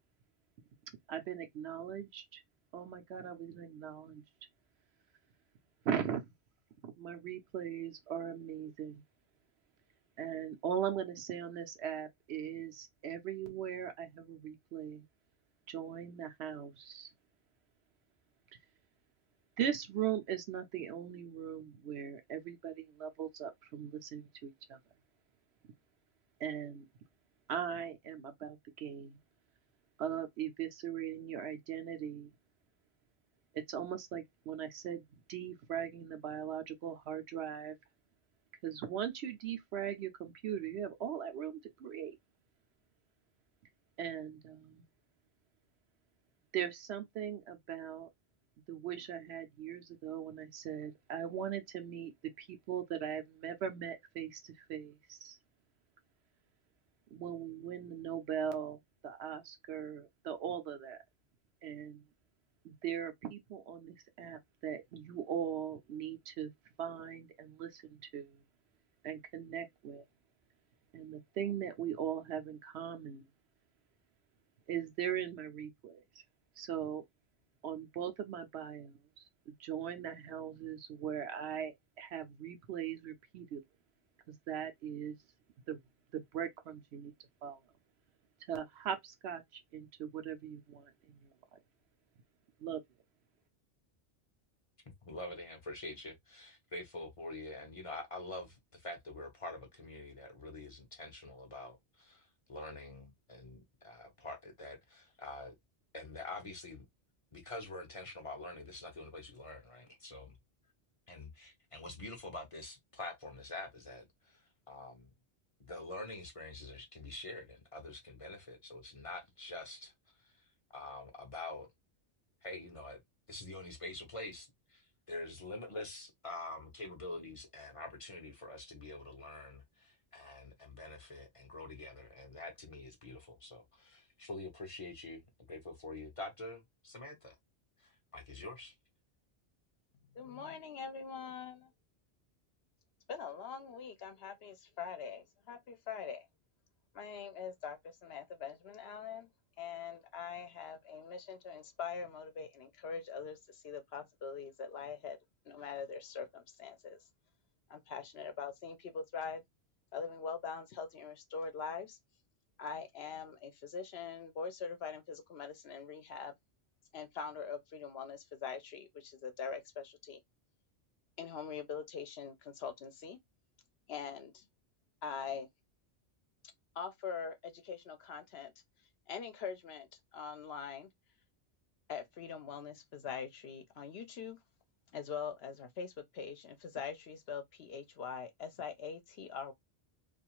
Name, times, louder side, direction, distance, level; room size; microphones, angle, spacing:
voice 1, 1.1-2.4 2.7-4.2 5.8-6.3 6.8-9.0 10.2-15.0 15.7-17.1 19.6-24.8 26.4-26.9 27.5-29.2 30.0-32.3 33.5-35.0 35.3-37.8 38.6-42.2 44.0-44.9 46.5-48.1 48.7-52.1 52.4-55.4 57.1-61.0 61.6-62.0 62.6-66.5 66.8-68.4 69.0-70.0 70.9-73.2 74.7-76.0 76.6-77.0 77.6-78.9 79.5-83.6 84.3-85.2 85.7-85.8 86.1-87.1 87.4-87.6 88.5-90.9 91.5-91.6 92.6-92.8, right 9 dB, 75° right, 0.9 m, -39 dB
voice 2, 95.0-105.5 105.9-106.9 107.3-110.3 111.1-114.0 114.7-115.1 115.7-119.9 120.7-121.7 122.4-123.0 123.3-124.8 125.1-135.2 135.5-137.3 138.1-138.7, left 2 dB, 35° left, 0.6 m, -46 dB
voice 3, 140.1-141.7 143.1-146.3 146.9-149.3 149.6-155.2 155.5-157.0 157.7-159.4 159.9-162.0 162.6-166.3 166.9-170.2 171.2-173.2 173.9-174.4 175.0-175.5 176.8-178.5 179.1-180.9 181.9-184.4 184.9-189.5, left 6 dB, 70° left, 0.8 m, -43 dB
2.5 x 2.3 x 2.8 m
omnidirectional pair, 1.1 m